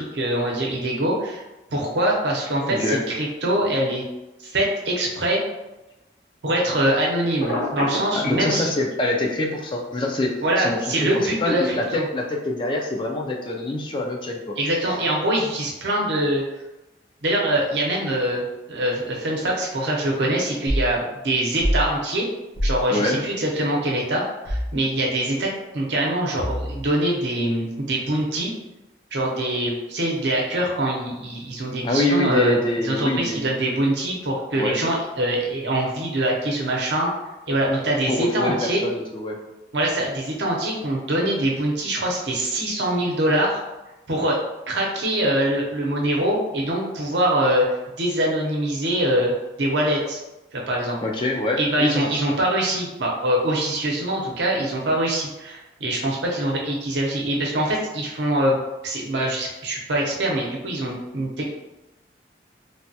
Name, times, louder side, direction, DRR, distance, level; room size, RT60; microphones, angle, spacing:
voice 1, 0.0-1.4 1.7-4.0 4.4-5.4 6.4-8.7 10.4-12.1 14.6-16.4 17.2-22.3 22.6-25.5 25.7-28.5 29.1-32.6 32.8-37.1 37.5-38.8 39.7-43.6 44.1-44.4 44.7-47.6 48.0-49.3 49.6-50.2 50.5-51.0 51.6-58.6 58.8-61.5, right 1 dB, 80° right, -2 dB, 0.7 m, -23 dB
voice 2, 2.7-3.0 8.1-14.6 22.9-23.2 31.8-33.4 34.5-34.8 38.1-39.4 51.0-52.4, left 2 dB, 25° left, 0 dB, 0.3 m, -25 dB
Telephone, 7.4-8.5, left 1 dB, 60° left, 0.9 m, -26 dB
sound 1, 20.7-20.9 21.6-21.9 22.6-22.8 24.5-24.8 26.4-26.9, equal, 90° left, 0.7 m, -24 dB
3.3 x 2.2 x 2.7 m, 1.0 s
head